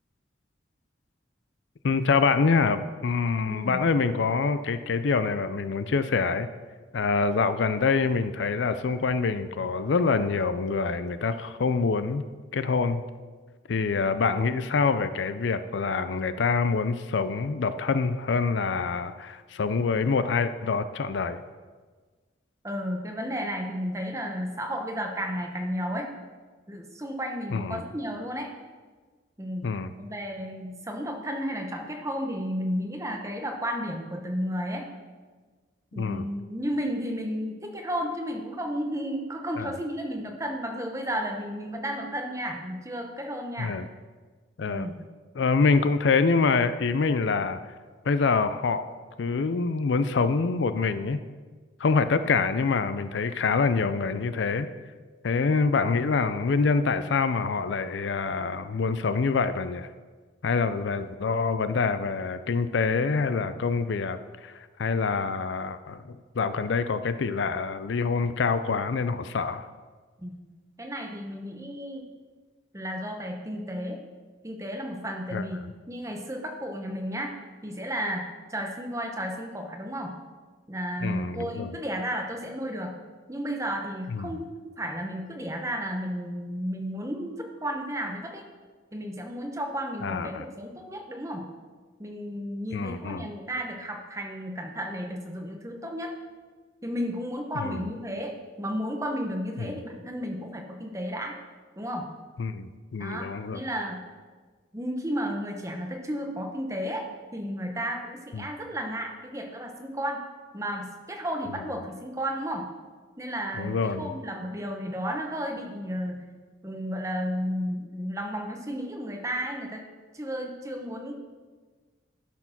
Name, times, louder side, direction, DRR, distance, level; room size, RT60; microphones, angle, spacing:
voice 1, 1.8-6.5 6.9-12.2 12.5-13.0 13.7-21.4 27.5-27.8 29.6-29.9 36.0-36.3 39.6-39.7 43.6-43.9 44.6-44.9 45.4-47.6 48.0-48.9 49.2-51.2 51.8-54.7 55.2-59.9 60.4-69.7 75.3-75.4 81.0-81.7 84.1-84.4 90.0-90.4 92.7-93.3 97.5-97.9 99.6-99.7 102.4-103.6 108.3-108.5 113.6-114.1, left 4 dB, 70° left, 12 dB, 0.4 m, -26 dB
voice 2, 3.5-3.9 22.6-26.1 26.7-28.5 29.4-34.9 35.9-43.8 44.7-45.0 70.2-70.4 70.8-72.0 72.7-74.0 74.4-77.3 77.6-80.1 80.7-83.0 83.3-88.5 88.9-91.4 92.0-96.2 96.8-101.4 101.8-102.1 103.0-104.0 104.7-107.0 107.3-110.2 110.5-112.7 113.2-116.3 116.6-119.9 120.1-121.2, equal, 15° right, 2 dB, 0.9 m, -33 dB
12.0 x 4.5 x 5.9 m, 1.4 s
head